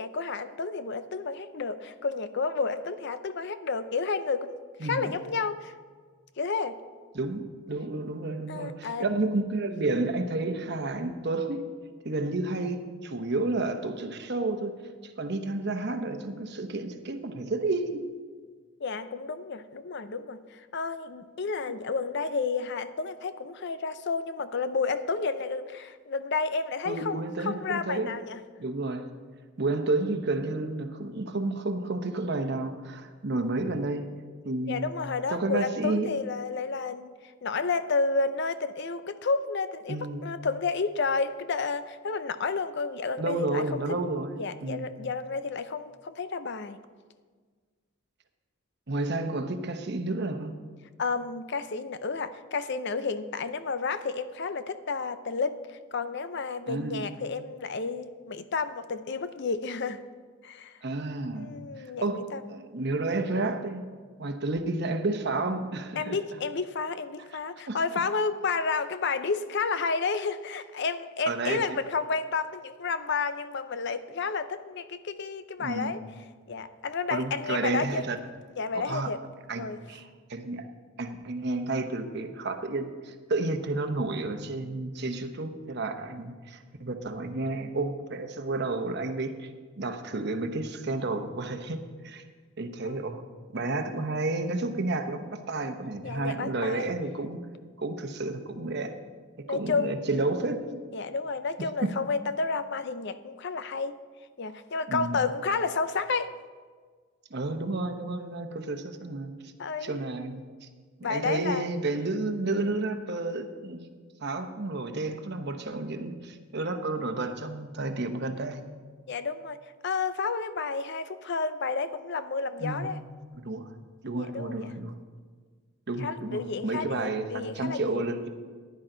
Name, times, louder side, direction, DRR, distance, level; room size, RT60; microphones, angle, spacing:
voice 1, 0.0-5.7 6.4-6.8 8.5-9.0 18.8-28.4 34.7-44.0 44.4-46.8 51.0-60.0 60.4-60.8 61.3-62.4 66.0-76.0 76.5-78.0 78.6-79.2 79.6-79.8 92.8-93.0 96.0-96.9 99.5-100.0 100.9-104.0 104.4-106.3 109.6-110.0 111.0-111.7 119.1-123.0 124.2-124.7 126.0-128.0, left 4 dB, 60° left, 12 dB, 0.6 m, -31 dB
voice 2, 4.8-5.1 7.1-11.6 12.0-14.7 15.0-18.1 26.9-28.2 28.6-29.1 29.6-34.1 34.4-34.9 35.3-36.1 39.9-40.3 43.2-44.9 48.9-50.5 56.7-57.1 60.8-62.2 62.5-63.8 64.2-66.2 67.7-67.8 71.3-71.6 75.6-76.0 77.1-78.2 78.7-79.1 79.5-80.7 81.0-89.5 89.8-92.2 92.6-93.2 93.5-97.4 97.8-98.9 99.5-100.8 101.6-101.9 104.9-105.3 107.3-109.5 109.8-110.7 111.0-113.9 114.2-118.6 122.6-122.9 123.4-123.7 124.0-125.0 125.9-128.3, right 2 dB, 55° right, 7 dB, 0.9 m, -31 dB
14.5 x 10.5 x 3.9 m, 1.5 s
head